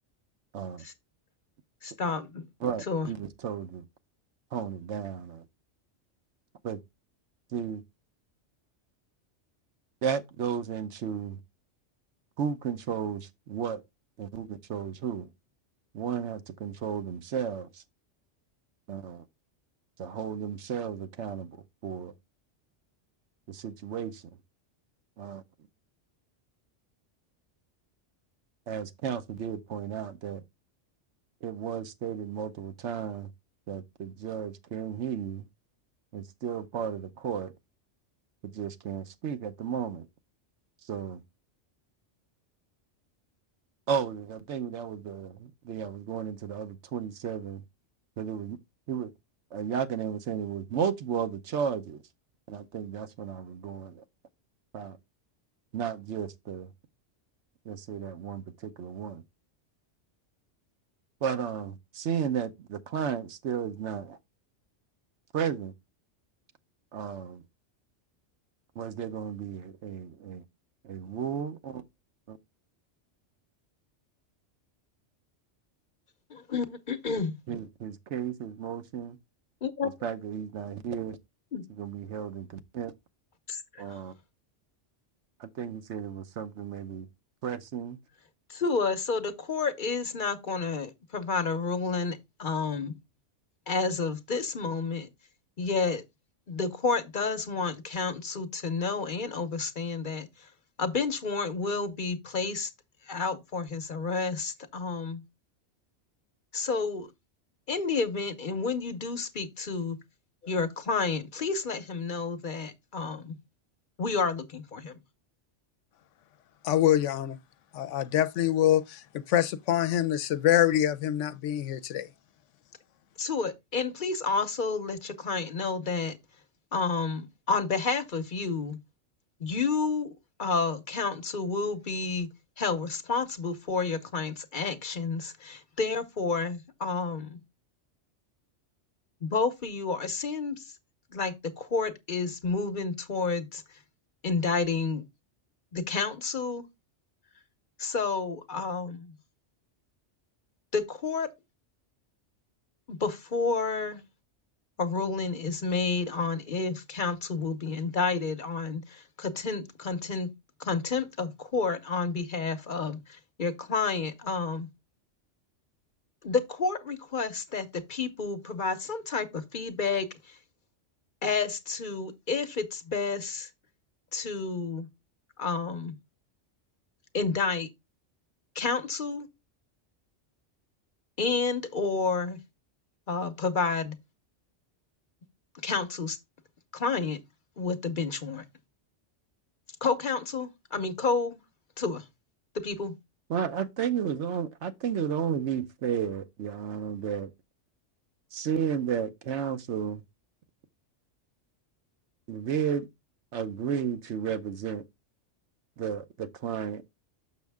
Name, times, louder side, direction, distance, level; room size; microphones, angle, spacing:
voice 1, 0.5-0.8 2.6-3.8 4.5-5.4 6.6-6.8 7.5-7.8 10.0-11.4 12.4-13.8 14.2-15.3 15.9-17.8 18.9-19.2 20.0-21.6 21.8-22.1 23.5-24.2 25.2-25.4 28.7-30.4 31.4-33.3 33.7-35.5 36.1-37.5 38.4-40.1 40.9-41.2 43.9-47.6 48.2-48.6 48.9-49.1 49.5-52.0 52.5-54.0 54.7-55.0 55.7-56.7 57.7-59.2 61.2-64.2 65.3-65.7 66.9-67.4 68.8-70.4 70.8-71.8 72.3-72.4 77.5-79.2 80.0-81.2 81.7-82.9 83.8-84.1 85.4-87.1 87.4-88.0 193.3-197.3 198.3-200.0 202.3-202.9 203.3-204.8 205.8-206.8, right 8 dB, 75° right, 1.0 m, -33 dB
voice 2, 1.8-2.4 2.9-3.1 76.3-77.4 79.6-79.9 81.5-81.6 83.5-83.8 88.5-92.9 93.7-95.1 95.6-96.0 96.5-100.3 100.8-102.7 103.1-105.2 106.5-107.1 107.7-110.0 110.4-113.4 114.0-115.0 123.2-126.2 126.7-128.8 129.4-130.1 130.4-132.3 132.6-137.4 139.2-140.6 141.1-143.6 144.2-145.0 145.7-146.7 147.8-149.1 150.7-151.3 152.9-154.0 154.8-160.3 160.6-164.7 166.2-170.4 171.2-173.5 174.1-174.9 175.4-175.9 177.1-177.7 178.5-179.3 181.2-182.4 183.1-183.9 185.6-186.2 186.7-187.2 187.6-188.4 189.8-191.4 191.8-192.0 192.5-192.9, left 4 dB, 45° left, 1.0 m, -30 dB
voice 3, 116.6-117.4 117.7-122.1, left 11 dB, 90° left, 1.0 m, -25 dB
6.4 x 6.3 x 3.4 m
omnidirectional pair, 1.2 m